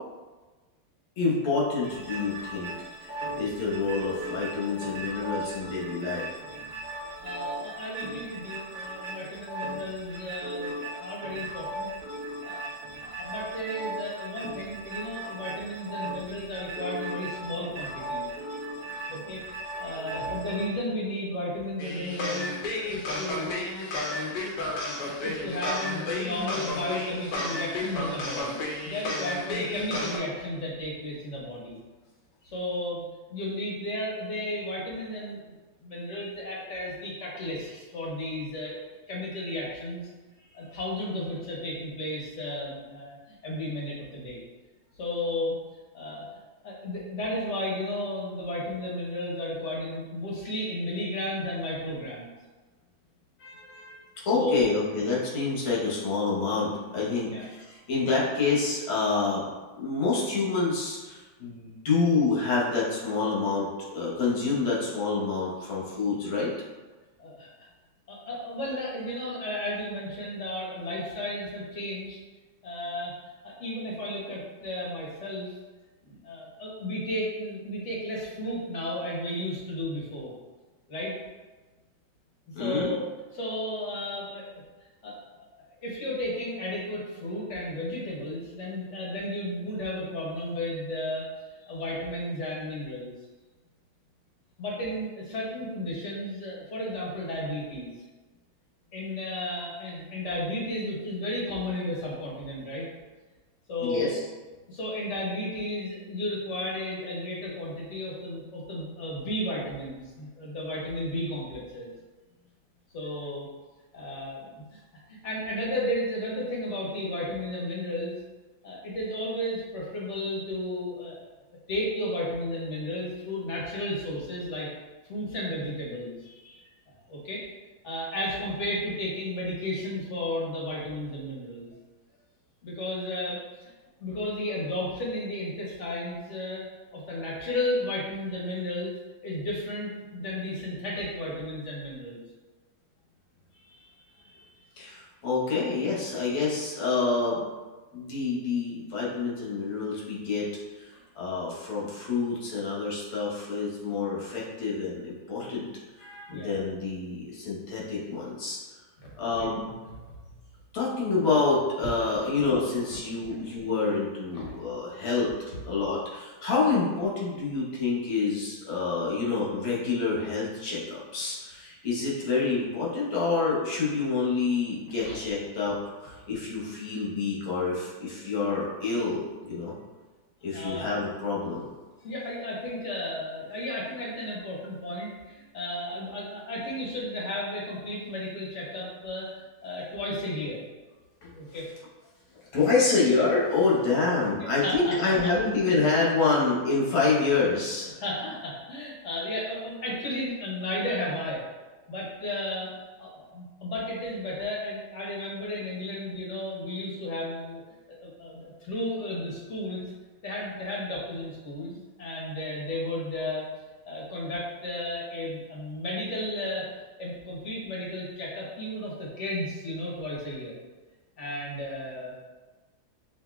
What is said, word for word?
important do you think is the role of vitamins and minerals in daily life? Uh, I will think the uh, vitamins minerals uh, are very important. Uh, but there is uh, one thing, you know, vitamins and minerals are required in very small quantities. Okay. Uh, the reason we need vitamins and minerals is to is to have very normal biochemical reactions in the body. They are required for the chemical reactions that take place in the body. So you need their the vitamins and minerals act as the catalysts for these uh, chemical reactions. Uh, thousands of which are taking place uh, uh, every minute of the day. So uh, uh, th- that is why you know the vitamins and minerals are required in, mostly in milligrams and micrograms. Okay, okay, that seems like a small amount. I think Yeah. in that case, uh, most humans do have that small amount, uh, consume that small amount from foods, right? Uh, uh, well, uh, you know, uh, as you mentioned, our lifestyles have changed. Uh, uh, even if I look at uh, myself, uh, uh, we take we take less fruit now as we used to do before, right? Hmm. So, so uh, uh, if you're taking adequate fruit and vegetables, then uh, then you would have a problem with uh, vitamins and minerals. But in certain conditions, uh, for example, diabetes, in, uh, in in diabetes, which is very common in the subcontinent, right? So, Yes. so in diabetes, you require a, a greater quantity of the of the uh, B vitamins, the vitamin B complexes. So, uh, and another there is another thing about the vitamins and minerals. Uh, it is always preferable to uh, take your vitamins and minerals through natural sources like fruits and vegetables. Okay, uh, as compared to taking medications for the vitamins and minerals, because uh, because the absorption in the intestines uh, of the natural vitamins and minerals is different than the synthetic vitamins and minerals. Okay, yes, I guess uh, the the vitamins and minerals we get uh, from fruits and other stuff is more effective and important Yeah, than the synthetic ones. Um, yeah. Talking about uh, you know, since you you were into uh, health a lot, how important do you think is uh, you know, regular health checkups? Is it very important, or should you only get checked up if you feel weak, or if if you're ill, you know, if you Uh, have a problem? yeah, I, I think uh, yeah, I think that's an important point. Uh, I, I think you should have a complete medical checkup uh, uh, twice a year. Okay. Twice a year? Oh damn! I think I haven't even had one in five years. Uh, yeah, um, actually, uh, neither have I. But uh, uh, but it is better. And I remember in England, you know, we used to have uh, uh, through uh, the schools. They had they had doctors in schools, and uh, they would uh, uh, conduct uh, a, a medical uh, a complete medical checkup, even of the kids, you know, twice a year. And uh,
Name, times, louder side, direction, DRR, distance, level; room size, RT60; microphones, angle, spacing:
voice 1, 1.2-2.7 3.0-6.2 19.7-20.1 23.8-24.4 53.4-54.0 54.3-59.5 59.7-66.5 82.5-82.9 103.8-104.2 126.4-126.6 144.2-144.4 144.8-147.4 147.9-150.5 150.8-150.9 151.2-155.7 156.0-158.6 159.2-159.7 160.7-165.3 165.7-179.7 180.4-181.7 191.2-191.4 192.5-197.9, left 4 dB, 85° left, -5 dB, 1.9 m, -27 dB
sound 1, 1.8-20.7, right 1 dB, 60° right, 1.4 m, -37 dB
voice 2, 7.2-11.9 12.4-12.6 13.0-18.3 19.1-19.4 19.8-23.6 24.1-24.2 24.6-24.7 25.0-28.6 28.8-31.8 32.5-33.0 33.3-35.4 35.8-38.8 39.1-40.1 40.5-44.4 45.0-45.6 45.9-46.2 46.6-52.3 54.3-54.7 57.3-57.4 67.2-67.5 68.1-72.2 72.6-73.1 73.4-75.5 76.1-80.3 80.9-81.1 82.6-83.0 83.3-84.4 85.0-85.2 85.8-91.3 91.7-93.1 94.6-97.9 98.9-102.9 103.7-104.1 104.7-111.9 112.9-113.5 113.9-114.8 115.1-118.1 118.6-121.2 121.7-124.7 125.1-126.2 127.1-127.4 127.8-131.7 132.6-133.4 134.0-136.6 136.9-138.9 139.2-142.2 156.3-156.6 159.4-159.5 163.3-163.4 164.3-164.6 166.6-166.7 175.0-175.2 180.5-180.9 182.0-190.6 191.3-191.7 194.4-195.2 198.0-201.4 201.9-202.7 203.0-207.6 207.9-209.8 210.2-213.5 213.9-216.7 217.0-220.6 221.2-222.1, left 1 dB, 45° left, -4 dB, 1.0 m, -33 dB
sound 2, 21.8-30.2, left 2 dB, 65° left, 1.2 m, -32 dB
6.4 x 2.7 x 2.3 m, 1.3 s
omnidirectional pair, 2.2 m